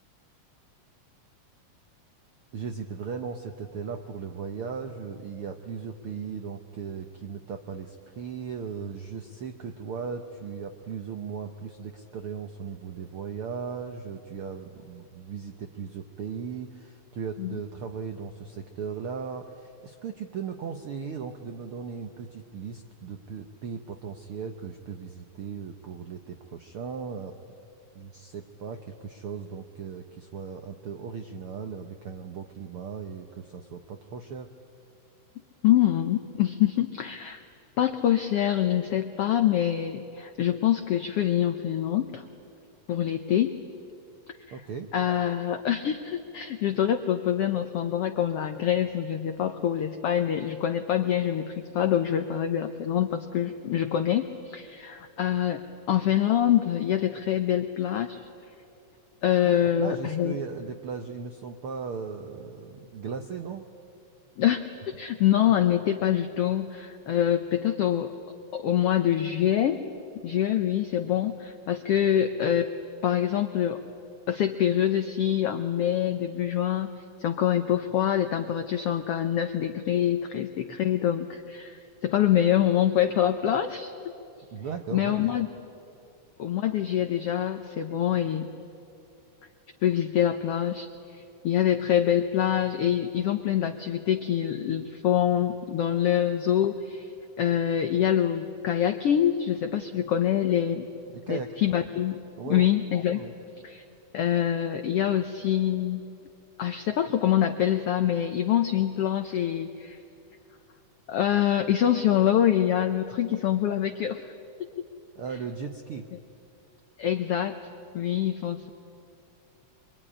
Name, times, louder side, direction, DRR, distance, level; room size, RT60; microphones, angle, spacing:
voice 1, 2.5-27.4 27.9-34.5 44.5-44.9 59.4-63.6 84.5-85.3 101.1-101.5 102.4-102.7 103.1-103.3 115.1-116.1, right 6 dB, 75° right, 5 dB, 1.2 m, -37 dB
voice 2, 35.6-37.4 37.8-42.2 42.9-43.6 44.9-58.2 59.2-60.3 64.4-68.1 68.5-69.8 70.2-72.7 73.0-73.8 74.3-76.9 77.2-83.9 84.9-85.5 86.4-88.5 89.8-97.1 97.4-100.9 101.3-103.2 103.6-103.8 104.1-106.0 106.6-110.0 111.1-114.3 114.8-114.9 117.0-117.6 117.9-118.7, left 10 dB, 90° left, 7 dB, 1.3 m, -25 dB
25.5 x 23.0 x 9.9 m, 2.6 s
omnidirectional pair, 3.8 m